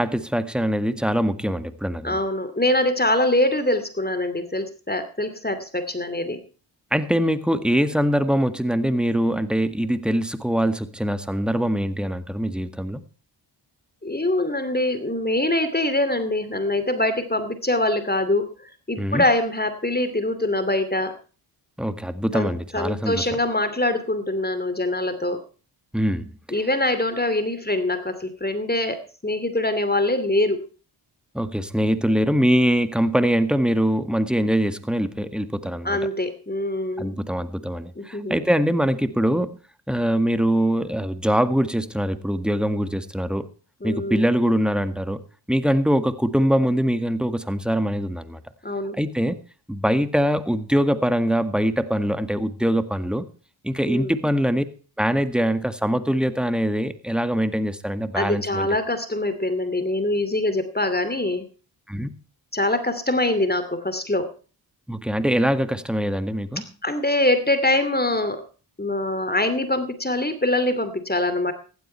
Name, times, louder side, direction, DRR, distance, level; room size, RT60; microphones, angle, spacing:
voice 1, 0.0-2.2 6.9-13.0 19.0-19.2 21.8-23.3 25.9-26.3 31.3-36.0 37.0-39.6 39.9-43.5 43.8-45.2 45.5-48.4 48.9-49.4 49.7-53.2 53.6-54.6 55.0-58.7 61.9-62.1 64.9-66.6, equal, ahead, 11 dB, 1.8 m, -23 dB
voice 2, 2.0-6.4 14.0-21.1 22.3-25.4 26.5-30.7 35.8-37.2 38.0-38.4 43.8-44.3 48.6-49.0 53.8-54.2 58.1-61.4 62.5-64.3 66.8-68.4 68.8-71.5, left 1 dB, 20° left, 10 dB, 2.6 m, -24 dB
15.5 x 12.0 x 4.5 m, 0.37 s
cardioid pair, 55°, 48 cm